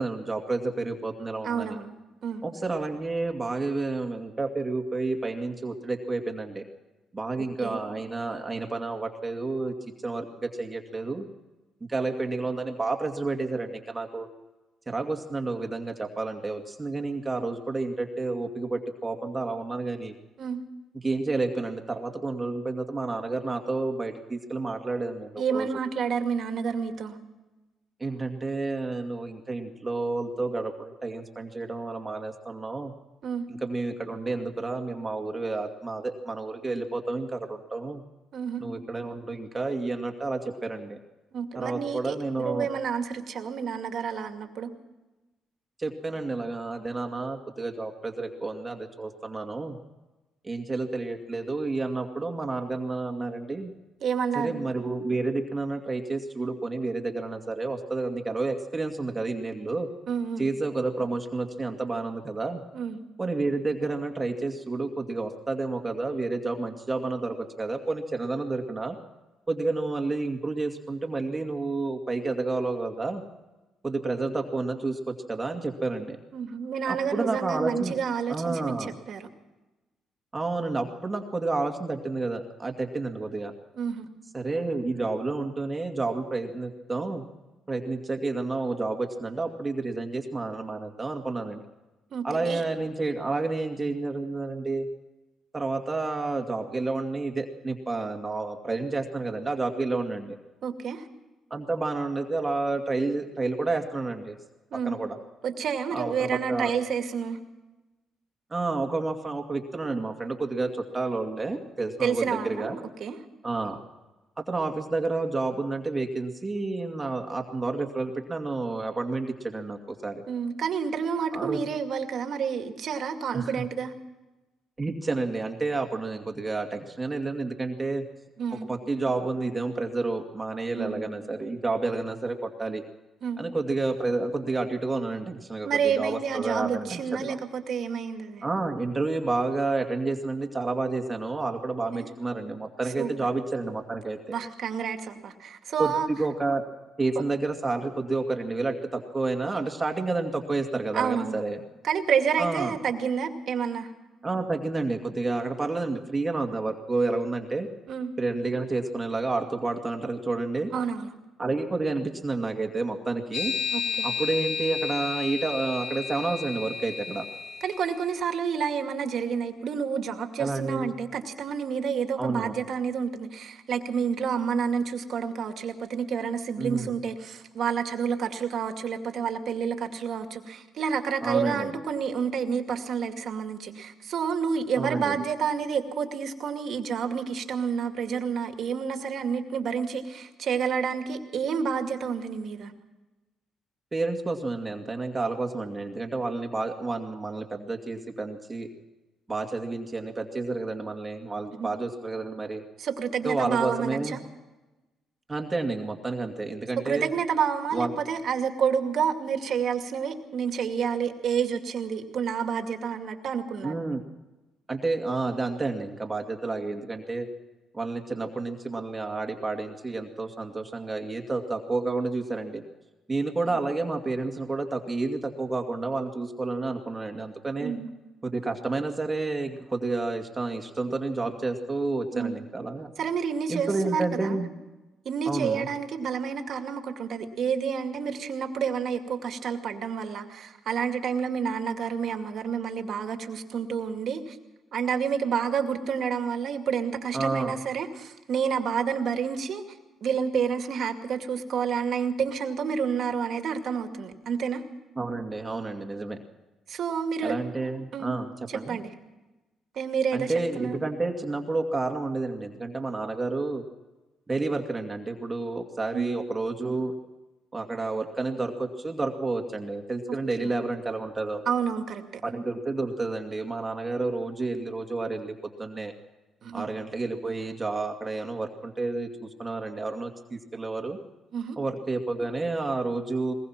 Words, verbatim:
Job pressure పెరిగిపోతుంది ఇలా ఉందని. అవునవును. హ్మ్. ఒకసారి అలాగే బాగా వే ఇంకా పెరిగిపోయి పైనుంచి ఒత్తిడి ఎక్కువైపోయిందండి. బాగా ఇంకా ఓకే. అయిన, అయిన పని అవ్వట్లేదు. ఇచ్చిన వర్క్ ఇంకా చెయ్యట్లేదు. ఇంకా అలాగే పెండింగ్‌లో ఉందని బా ప్రెషర్ పెట్టేసారండి. ఇంకా నాకు చిరాకొస్తుందండి ఒక విధంగా చెప్పాలంటే. వచ్చింది గానీ ఇంకా ఆ రోజు కూడా ఏంటంటే ఓపిక పట్టి కోపంతో అలా ఉన్నాను గానీ, హ్మ్. ఇంకేం చేయలేకపోయానండి. తర్వాత కొన్ని రోజులు పోయిన తర్వాత మా నాన్నగారు నాతో బయటికి తీసుకెళ్ళి మాట్లాడారండి ఏమని ఒకరోజు. మాట్లాడారు మీ నాన్నగారు మీతో? ఏంటంటే, "నువ్వు ఇంకా ఇంట్లో వాళ్ళతో గడపడం, టైమ్ స్పెండ్ చేయడం అలా మానేస్తున్నావు. హ్మ్. ఇంకా మేమిక్కడ ఉండి ఎందుకురా? మేము మా ఊరు ఆహ్, మా అదే మన ఊరికి వెళ్ళిపోతాం. ఇంక అక్కడ ఉంటాము. హుహు. నువ్వు ఇక్కడే ఉండు ఇంకా" ఇయి అన్నట్టు అలా చెప్పారండి. ఓకే. మరి తర్వాత కూడా నీకి నేను నువ్వేమన్నా ఆన్సర్ ఇచ్చావా మీ నాన్నగారు అలా అన్నప్పుడు? చెప్పానండి ఇలాగా, "అదే నాన్న కొద్దిగా జాబ్ ప్రెషర్ ఎక్కువుంది. అదే చూస్తున్నాను. ఏం చేయాలో తెలియట్లేదు" ఇయి అన్నప్పుడు మా నాన్నగారు న అన్నారండి, "సరే ఏమన్నారు? మరి వు వేరే దిక్కునన్నా ట్రై చేసి చూడు పోనీ వేరే దగ్గరన్నా సరే వస్తది కదా! నీకు ఎలాగో ఎక్స్‌పీరియన్స్ ఉంది కదా! ఇన్నేళ్ళు. హ్మ్. హ్మ్. చేసావు కదా! ప్రమోషన్‌లొచ్చినియి అంతా బానే ఉంది కదా! హ్మ్. పోనీ వేరే దగ్గరన్నా ట్రై చేసి చూడు. కొద్దిగా వస్తదేమో కదా! వేరే జాబ్ మంచి జాబ్ అన్నా దొరకొచ్చు కదా! పోనీ చిన్నదన్నా దొరికినా కొద్దిగా నువ్వు మళ్ళీ ఇంప్రూవ్ చేసుకుంటే మళ్ళీ నువ్వు పైకి ఎదగగలవు కదా! కొద్దిగా ప్రెషర్ తక్కువున్నా చూసుకోవచ్చు కదా!" అని చెప్పారండి. హుహు. మీ నాన్నగారు అప్పుడు నాకు నిజంగా ఆలోచన మంచిగా ఆ! ఆలోచించి మీకు చెప్పారు. అవునండి. అప్పుడు నాకు కొద్దిగా ఆలోచన తట్టింది గదా! అది తట్టిందండి కొద్దిగా. హుహు. సరే ఈ జాబ్‌లో ఉంటూనే జాబ్‌లు ప్రయత్నిద్దాం. ప్రయత్నించాక ఏదన్నా ఒక జాబొచ్చిందంటే అప్పుడు ఇది రిజైన్ చేసి మాన మానేద్దాం అనుకున్నానండి. ఓకే. అలాగే నీ నేను చేయడం అలాగే నేను చేయడం జరిగిందండి. తర్వాత జాబ్‌కెళ్ళేవాడిని. ఇదే నేను ప నా ప్రెజెంట్ చేస్తున్నాను గదండీ! ఆ జాబ్‌కెళ్ళేవాడినండి. ఓకే. అంతా బానే ఉండేది. అలా ట్రైల్ ట్రైల్ కూడా ఏస్తున్నానండి హ్మ్. పక్కన కూడా. వచ్చాయా మరి అవతల పక్క వేరేనా ట్రయల్స్ ఏసినవి? ఆ! ఒక మా ఫ ఒక వ్యక్తున్నాడండి. మా ఫ్రెండ్ కొద్దిగా చుట్టాలోళ్ళే. తెలిసినోళ్ళు తెలిసిన కొద్దిగా వాళ్ళా? దగ్గరగా. ఓకే. ఆ! అతను ఆఫీస్ దగ్గర జాబుందంటే వేకెన్సీ నా అతని ద్వారా రిఫరల్ పెట్టి నన్ను అపాయింట్‌మెంట్ ఇచ్చాడండి నాకోసారి. హ్మ్. కానీ ఇంటర్వ్యూ ఆ మటుకు రోజు మీరే ఇవ్వాలి కదా! మరి ఇచ్చారా కాన్ఫిడెంట్‌గా? ఇచ్చానండి. అంటే అప్పుడు నేను కొద్దిగా టెన్షన్‌గానే ఎళ్ళాను. ఎందుకంటే ఒక హ్మ్. పక్క ఈ జాబుంది. ఇదేమో ప్రెషరు. మానేయాలి హ్మ్. ఎలాగైనా సరే. ఈ జాబ్ ఎలాగైనా సరే కొట్టాలి హ్మ్. అని కొద్దిగా ప్రె కొద్దిగా అటు ఇటుగా ఉన్నానండి టెన్షన్‌గా. మరి కొద్దిగా ఏమైంది? ఆ జాబొస్తదా రాదా అని జాబొచ్చిందా? టెన్షన్‌లో. లేకపోతే ఏమైందది? ఆ! ఇంటర్వ్యూ బాగా అటెండ్ చేశానండి. చాలా బా చేశాను. ఆళ్ళు కూడా బా ఓకే. మెచ్చుకున్నారండి. మొత్తానికైతే సూపర్. జాబ్ ఇచ్చారండి మొత్తానికైతే. అబ్బా! కంగ్రాట్స్ అబ్బా! సో, కొద్దిగా ఒక చేసిన దగ్గర సాలరీ కొద్దిగా ఒక రెండు వేలు అటు తక్కువైనా అంటే స్టార్టింగ్ కదండీ తక్కువే ఇస్తారు కదా! ఎలాగైనా అవునవును. సరే. కానీ ఆ! ప్రెషరయితే తగ్గిందా ఏమన్నా? ఆ! తగ్గిందండి. కొద్దిగా అక్కడ పర్లేదండి. ఫ్రీగానే ఉంది ఆ వర్కు ఎలా ఉందంటే హ్మ్. ఫ్రెండ్లీగానే చేసుకునేలాగా ఆడుతూ పాడుతూ అంటారు చూడండి. అవునవును. అలాగే కొద్దిగా అనిపించిందండి నాకైతే మొత్తానికి. ఓకే. అప్పుడేంటి అక్కడ ఎనిమిది ఆహ్, అక్కడ ఏడు అవర్స్ అండి వర్కయితే అక్కడ. కానీ కొన్ని కొన్ని సార్లు ఇలా ఏమన్నా జరిగిందా? ఇప్పుడు నువ్వు జాబ్ ఎలా అండి? చేస్తున్నావంటే ఖచ్చితంగా నీ మీద ఏదో ఒక అవును. బాధ్యత అనేది ఉంటుంది. లైక్ మీ ఇంట్లో అమ్మ, నాన్నని చూసుకోవడం కావచ్చు, లేకపోతే నీకెవరైనా సిబ్లింగ్స్ హ్మ్. ఉంటే వాళ్ళ చదువుల ఖర్చులు కావచ్చు, లేకపోతే వాళ్ళ పెళ్ళిళ్ళ ఖర్చులు కావచ్చు. ఇలా రకరకాలుగా అవునండి. అంటూ కొన్ని ఉంటాయి నీ పర్సనల్ లైఫ్‌కి సంబంధించి. సో, నువ్వు ఎవరి అవునండి. బాధ్యత అనేది ఎక్కువ తీసుకొని ఈ జాబ్ నీకిష్టమున్నా, ప్రెజరున్నా, ఏమున్నా సరే అన్నిటిని భరించి చేయగలడానికి ఏం బాధ్యత ఉంది నీ మీద? పేరెంట్స్ కోసమండి. ఎంతైనా ఇంకా ఆళ్ళ కోసమండి. ఎందుకంటే వాళ్ళని బా వన్ మనల్ని పెద్ద చేసి, పెంచి, బా చదివించి అన్నీ పెద్ద చేసారు కదండీ మనల్ని. వాళ్ళు హ్మ్. బా చూసుకున్నారు కదండీ మరి. సో, ఇంకా కృతజ్ఞత వాళ్ళ భావం కోసమే అనొచ్చా? అంతే అండి. ఇంక మొత్తానికంతే. సో, ఎందుకంటే కృతజ్ఞత భావమా? వాళ్ లేకపోతే యాజ్ ఎ కొడుగ్గా మీరు చేయాల్సినవి నేను చెయ్యాలి. ఏజొచ్చింది. ఇప్పుడు నా బాధ్యత అన్నట్టు అనుకున్నారు. హ్మ్. అంటే ఆ! అది అంతే అండి. ఇంకా బాధ్యతలాగే. ఎందుకంటే వాళ్ళని చిన్నప్పటి నుంచి మనల్ని ఆడి పాడించి ఎంతో సంతోషంగా ఏది త తక్కువ కాకుండా చూసారండి. నేను కూడా అలాగే మా పేరెంట్స్‌ని కూడా తక్ ఏది తక్కువ కాకుండా వాళ్ళని చూసుకోవాలని అనుకున్నానండి. అందుకనే హ్మ్. కొద్దిగా కష్టమైనా సరే ఇంక కొద్దిగా ఇష్టం ఇష్టంతోనే జాబ్ చేస్తూ హ్మ్. వచ్చానండి ఇంకా అలాగా. సరే మీరు ఇన్ని ఇంట్లో చేస్తున్నారు ఏంటంటే కదా! ఇన్ని అవును. చేయడానికి బలమైన కారణం ఒకటుంటది. ఏది అంటే మీరు చిన్నప్పుడు ఏమన్నా ఎక్కువ కష్టాలు పడ్డం వల్ల, అలాంటి టైంలో మీ నాన్నగారు, మీ అమ్మగారు మిమ్మల్ని బాగా చూసుకుంటూ ఉండి, అండ్ అవి మీకు బాగా గుర్తుండడం వల్ల ఇప్పుడు ఎంత కష్టమైనా ఆ! సరే నేను ఆ బాధను భరించి వీళ్ళని పేరెంట్స్‌ని హ్యాపీగా చూసుకోవాలి అన్న ఇంటెన్షన్‌తో మీరున్నారు అనేది అర్థమవుతుంది. అంతేనా? అవునండి. అవునండి. నిజమే. సో, మీరు ఎలా అంటే హ్మ్. ఆ! చెప్పండి. చెప్పండి. ఏ మీరేదో అంటే చెప్తున్నారు? ఎందుకంటే చిన్నప్పుడు ఒక కారణం ఉండేదండి. ఎందుకంటే మా నాన్నగారు డైలీ వర్కర్ అండి. అంటే ఇప్పుడు ఒకసారి హ్మ్. ఒకరోజు అక్కడ వర్క్ అనేది దొరకొచ్చు, దొరకపోవచ్చండి. తెలుసు కదండీ ఓకే. డైలీ లేబర్ అంటే ఎలాగుంటదో. అవునవును. కరెక్టే. పనికి దొరికితే దొరుకుతదండి. మా నాన్నగారు రోజు ఎళ్లి రోజువారెళ్లి పొద్దున్నే హుహు. ఆరు గంటలకెళ్ళిపోయి జా అక్కడ ఏమైనా వర్క్ ఉంటే చూసుకునేవారండి. ఎవరైనా వచ్చి తీసుకెళ్ళేవారు. హుహు. వర్క్ అయిపోగానే ఆ రోజు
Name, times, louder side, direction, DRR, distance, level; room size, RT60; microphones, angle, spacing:
voice 1, 0.0-1.8 2.4-6.6 7.1-9.7 10.0-11.2 11.8-14.3 14.9-20.2 21.0-25.7 28.0-32.9 33.5-38.0 38.6-41.0 41.5-42.7 45.8-49.8 50.4-53.7 54.4-59.9 60.4-62.6 63.2-69.0 69.5-73.2 73.8-76.2 76.9-78.0 78.3-78.9 80.3-83.5 84.3-87.2 87.7-91.6 92.2-94.9 95.5-100.4 101.5-104.4 104.8-105.2 105.9-106.7 108.5-112.8 113.4-113.8 114.4-120.2 121.3-121.6 123.3-123.6 124.8-128.0 128.5-132.8 133.4-137.4 138.4-144.3 145.8-146.6 147.0-151.6 152.4-152.8 154.2-157.7 158.2-160.7 161.4-163.5 164.0-167.2 170.4-170.9 172.2-172.5 176.6-176.9 181.2-181.7 184.8-185.2 193.9-198.7 199.3-202.6 203.2-204.2 205.3-207.1 207.7-208.0 213.6-214.0 214.7-217.3 217.7-222.6 223.1-227.7 228.2-232.9 233.5-234.5 235.3-235.7 247.1-247.6 255.0-256.2 257.2-258.8 260.1-263.6 264.3-266.9 267.5-271.4 272.2-275.9 276.5-281.0 281.6-283.3, right 3 dB, 25° right, 3 dB, 2.3 m, -30 dB
voice 2, 1.4-1.9 2.2-2.4 7.4-7.8 20.4-20.6 25.4-27.2 33.2-33.5 38.3-38.6 41.3-44.7 54.0-54.6 60.1-60.5 62.7-63.0 76.3-78.7 79.1-79.2 83.8-84.1 92.1-92.6 100.6-101.1 104.7-105.0 105.4-107.4 112.0-112.7 113.0-113.2 120.3-123.9 128.4-128.7 130.7-131.1 133.2-133.4 135.6-138.4 141.9-142.1 143.0-143.1 144.3-146.1 150.9-151.4 151.8-153.9 157.9-158.1 160.7-161.2 163.7-164.1 167.6-192.7 201.5-201.7 202.8-204.2 206.9-213.7 227.6-227.9 232.1-232.3 233.0-234.4 235.0-244.4 244.7-249.6 250.0-254.6 256.7-257.4 257.9-258.2 258.5-258.9 259.8-260.8 265.9-266.1 270.4-270.5 271.5-272.2 276.4-276.7 281.3-281.6, right 7 dB, 65° right, 6 dB, 2.4 m, -29 dB
sound 1, 163.3-168.0, left 5 dB, 60° left, 2.0 m, -32 dB
21.5 x 20.5 x 6.0 m, 1.1 s
cardioid pair, 90°, 0 cm